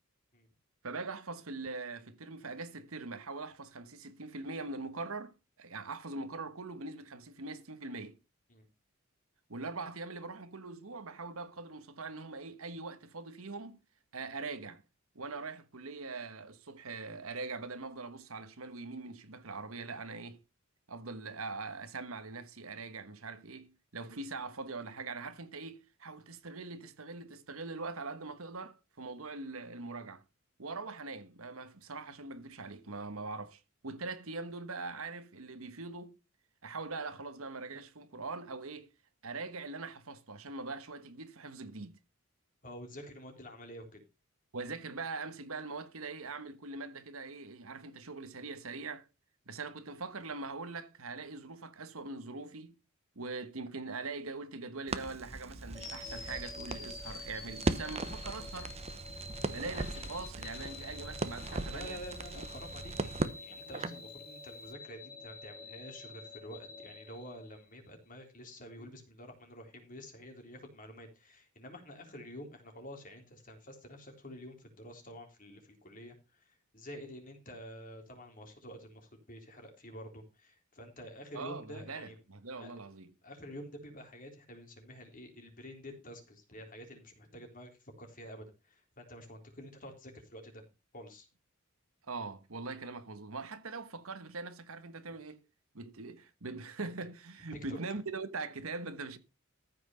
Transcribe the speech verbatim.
مم. فباجي احفظ في ال- في الترم، في اجازه الترم احاول احفظ خمسين ستين في المية من المقرر، يعني احفظ المقرر كله بنسبه خمسين في المية ستين في المية. مم. والاربع ايام اللي بروحهم كل اسبوع بحاول بقى بقدر المستطاع ان هم ايه اي وقت فاضي فيهم آه، اراجع. وانا رايح الكليه الصبح آه، اراجع بدل ما افضل ابص على شمال ويمين من شباك العربيه، لا انا ايه افضل آه، آه، اسمع لنفسي اراجع مش عارف ايه. لو في ساعه فاضيه ولا حاجه، انا عارف انت ايه، حاول تستغل تستغل تستغل الوقت على قد ما تقدر في موضوع ال- المراجعه. واروح انام ما ما- بصراحه عشان ما اكدبش عليك ما ما بعرفش. والثلاث ايام دول بقى عارف اللي بيفيضوا، احاول بقى لا خلاص بقى ما راجعش فيهم قران او ايه، اراجع اللي انا حفظته عشان ما اضيعش وقت جديد في حفظ جديد. اه، وتذاكر المواد العمليه وكده. واذاكر بقى امسك بقى المواد كده ايه، اعمل كل ماده كده ايه إيه، عارف انت شغل سريع سريع. بس انا كنت مفكر لما هقول لك هلاقي ظروفك اسوأ من ظروفي، ويمكن الاقي جا- قلت جدولي ده ولا حاجه مثلا مش احسن حاجه تقول لي اسهر اعمل، بس لما بفكر اسهر بلاقي نفسي فاصل. يعني انا اجي مثلا بعد الساعه لا لا لا تمانية. لا لا، حرام عليك. يعني انت اصلا المفروض ان انت المذاكره دي انت ما تعملهاش غير في الوقت، يعني اللي هو لما يبقى دماغك لسه بيقول بسم الله الرحمن الرحيم لسه هيقدر ياخد معلومات. انما احنا اخر اليوم احنا خلاص، يعني انت استنفذت نفسك طول اليوم في الدراسه طبعا في ال- في الكليه. زائد ان انت طبعا المواصلات، وقت المواصلات بيتحرق فيه برضه. فانت اخر اه اليوم ده بهدله يعني بهدله والله آ- العظيم. اخر اليوم ده بيبقى حاجات احنا بنسميها الايه البرين ديد تاسكس، اللي هي الحاجات اللي مش محتاجه دماغك يفكر فيها ابدا. فانت مش منطقي ان انت تقعد تذاكر في الوقت ده خالص. اه والله كلامك مظبوط، ما حتى لو فكرت بتلاقي نفسك عارف انت بتعمل ايه. بت... بت... تيك توك. بتنام كده وانت على الكتاب، ما انت مش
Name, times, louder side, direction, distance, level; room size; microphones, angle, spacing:
voice 1, 0.8-8.2 9.5-13.8 14.1-14.8 15.1-20.4 20.9-30.2 30.6-36.2 36.6-38.9 39.2-42.0 44.5-49.1 49.5-52.7 53.1-58.7 59.5-62.0 62.4-62.5 81.3-83.1 92.1-95.4 95.7-99.2, right 3 dB, 75° right, 1.4 m, -42 dB
voice 2, 42.6-44.0 61.7-82.2 82.6-82.7 83.2-90.7 90.9-91.3 97.5-97.8, equal, 40° left, 3.6 m, -49 dB
Crackle, 54.9-64.1, right 2 dB, 30° right, 0.9 m, -39 dB
sound 1, 55.7-67.9, left 3 dB, 15° left, 3.1 m, -48 dB
14.5 x 6.2 x 5.6 m
head